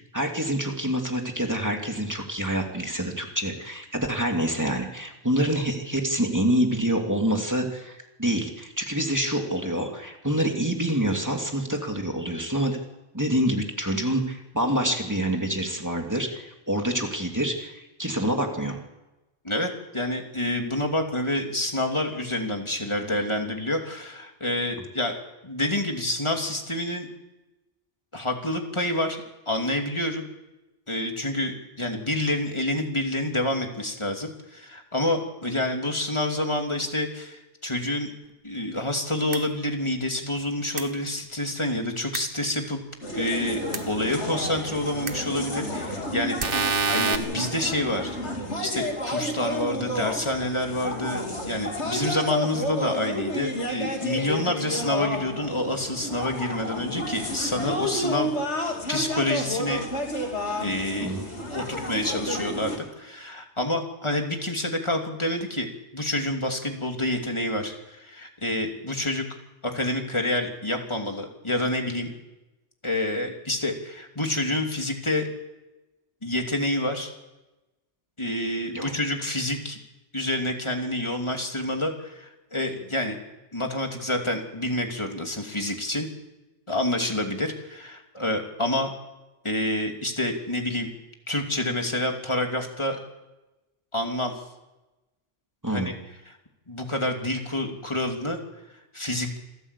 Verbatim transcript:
Herkesin çok iyi matematik ya da herkesin çok iyi hayat bilgisi ya da Türkçe ya da her neyse yani bunların he- hepsini en iyi biliyor olması değil. Çünkü bizde şu oluyor. Bunları iyi bilmiyorsan sınıfta kalıyor oluyorsun ama dediğin gibi çocuğun bambaşka bir hani becerisi vardır. Orada çok iyidir. Kimse buna bakmıyor. Evet, yani e, buna bakma ve sınavlar üzerinden bir şeyler değerlendiriliyor. E, Ya dediğim gibi sınav sisteminin haklılık payı var, anlayabiliyorum. E, çünkü yani birilerinin elenip birilerinin devam etmesi lazım. Ama yani bu sınav zamanında işte çocuğun e, hastalığı olabilir, midesi bozulmuş olabilir stresten ya da çok stres yapıp e, olaya konsantre olamamış olabilir. Yani hani bizde şey var, işte kurslar vardı, dershaneler vardı. Yani bizim zamanımızda da aynıydı. E, milyonlarca sınava giriyordun o asıl sınava girmeden önce ki sana o sınav psikolojisini e, oturtmaya çalışıyorlardı. Ama hani bir kimse de kalkıp demedi ki bu çocuğun basketbolda yeteneği var. E, bu çocuk akademik kariyer yapmamalı ya da ne bileyim e, işte bu çocuğun fizikte yeteneği var. E, Bu Yok. çocuk fizik üzerine kendini yoğunlaştırmalı. E, yani matematik zaten bilmek zorundasın fizik için. Anlaşılabilir. E, ama e, işte ne bileyim Türkçe'de mesela paragrafta anlam, hani Hmm. bu kadar dil ku- kuralını fizik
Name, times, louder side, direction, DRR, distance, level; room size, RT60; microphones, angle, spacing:
voice 1, 0.1-12.8 13.1-18.8 52.6-52.7 61.0-61.2 78.7-78.9 95.6-95.9, right 1 dB, 15° right, 2 dB, 2.8 m, -26 dB
voice 2, 19.4-25.2 25.4-27.1 28.1-29.2 29.5-30.2 30.9-38.1 38.4-42.8 43.2-48.2 48.5-59.8 60.6-61.1 61.5-69.3 69.6-72.1 72.8-75.3 76.2-77.1 78.2-79.8 80.1-83.2 83.5-86.1 86.7-88.9 89.4-90.9 91.3-93.0 93.9-94.3 95.7-95.9 96.7-98.4 98.9-99.4, left 1 dB, 25° left, 2 dB, 2.9 m, -28 dB
sound 1, 39.3-39.4 40.8-40.9 42.1-42.2 43.7-43.8 45.1-45.2 46.4-47.2, right 4 dB, 50° right, 1.6 m, -25 dB
sound 2, 43.0-62.8, left 1 dB, 70° left, 3.5 m, -31 dB
27.5 x 13.5 x 8.4 m, 1.0 s
omnidirectional pair, 1.2 m